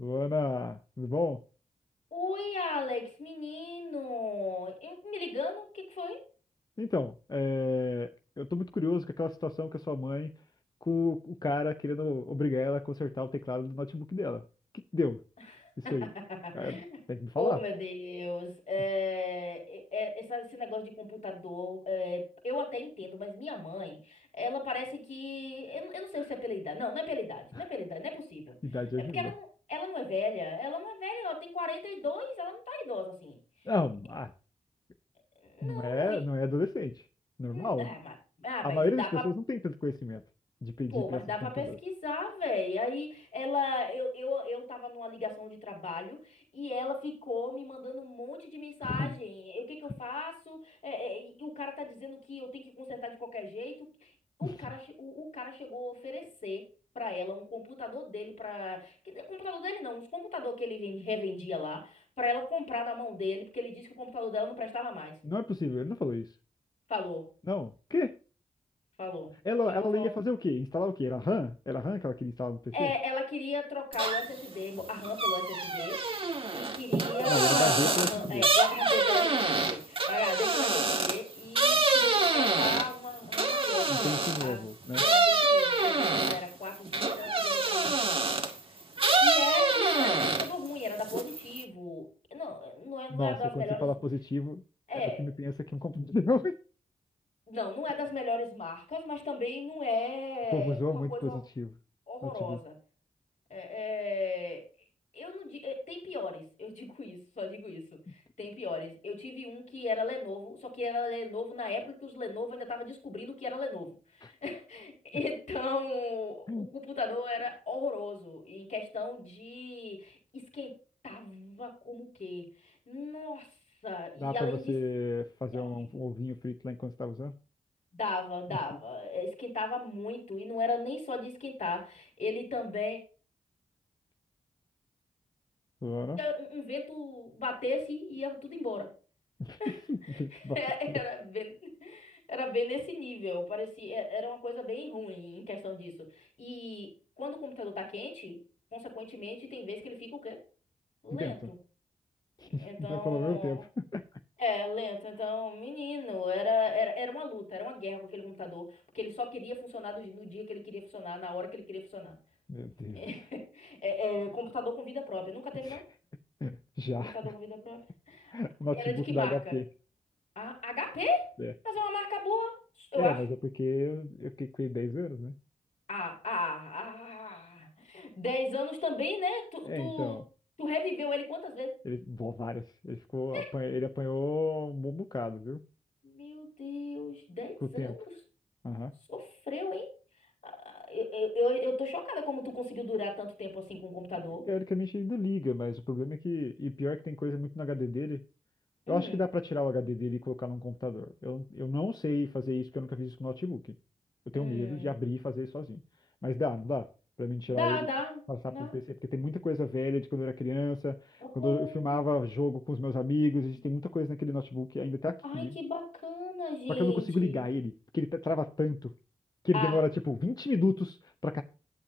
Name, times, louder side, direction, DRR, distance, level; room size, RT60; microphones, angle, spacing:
voice 1, 0.0-1.4 6.8-10.3 10.8-14.4 14.7-15.2 15.8-16.1 16.5-16.8 17.1-17.6 27.6-27.7 28.6-29.3 33.7-34.3 35.6-37.0 37.4-37.9 38.6-40.2 40.6-41.8 48.8-49.2 54.4-54.8 65.2-66.4 67.5-68.2 69.4-72.9 77.3-78.5 83.9-85.0 93.1-94.6 95.0-96.6 100.5-101.7 102.2-102.6 114.2-114.3 116.5-116.7 124.2-127.3 135.8-136.2 139.4-140.6 151.1-151.5 152.4-154.0 162.5-163.0 165.6-165.8 166.4-167.3 168.3-169.6 171.4-171.5 173.0-173.3 173.6-175.3 179.7-180.2 181.8-185.6 187.6-187.9 188.6-188.9 194.5-198.2 198.9-203.6 204.3-205.8 206.2-206.9 207.2-207.8 208.3-215.6 216.7-218.9 219.4-221.4, left 3 dB, 30° left, 10 dB, 0.8 m, -32 dB
voice 2, 2.1-6.2 15.6-16.1 16.4-17.0 17.4-28.5 29.0-33.4 35.5-36.2 37.5-39.2 40.9-54.1 54.4-56.6 57.0-65.1 66.9-67.3 69.0-69.3 69.7-70.1 72.7-76.0 76.5-84.1 84.4-84.7 85.0-88.4 89.2-93.9 94.9-95.3 97.5-101.4 102.1-102.8 103.5-104.6 105.1-107.9 108.1-120.7 121.0-123.5 123.8-124.7 125.5-125.8 127.9-133.0 136.2-138.9 139.6-146.9 147.2-148.4 148.7-150.4 151.0-151.6 152.6-153.6 154.4-162.2 162.9-165.8 167.0-167.8 168.1-168.3 168.7-169.5 170.4-171.3 171.6-173.2 175.9-180.2 180.6-181.7 183.3-183.6 186.0-188.2 189.1-189.9 190.4-194.4 198.9-199.2 204.3-204.9 207.5-208.2 208.5-208.7 211.4-212.0 215.2-217.4 219.5-219.8, left 3 dB, 65° left, 0 dB, 5.4 m, -36 dB
sound 1, 73.9-74.5 74.8-84.5 84.9-88.6 89.0-90.7 91.0-91.6, right 3 dB, 45° right, 2.2 m, -26 dB
14.5 x 8.6 x 2.8 m, 0.36 s
cardioid pair, 45°, 13 cm